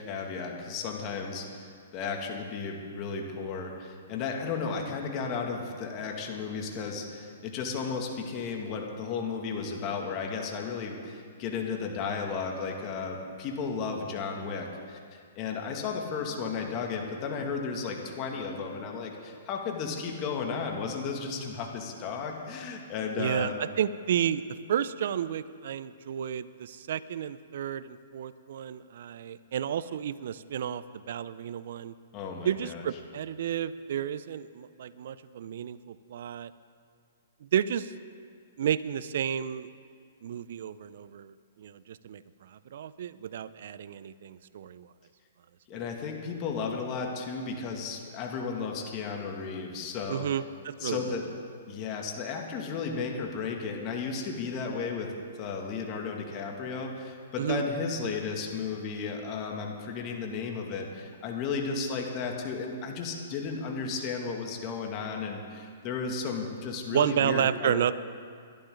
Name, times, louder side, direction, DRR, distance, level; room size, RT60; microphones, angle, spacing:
voice 1, 0.0-15.0 15.4-23.6 32.1-32.8 45.7-50.3 50.8-51.3 51.7-55.1 55.4-67.9, left 5 dB, 35° left, 1 dB, 2.3 m, -34 dB
voice 2, 23.2-31.9 32.4-36.5 37.5-37.9 38.6-39.7 40.2-44.9 50.1-51.0 57.4-57.6 66.9-67.9, right 9 dB, 65° right, 15 dB, 0.6 m, -31 dB
22.0 x 11.5 x 3.9 m, 2.2 s
hypercardioid pair, 125°, 0 cm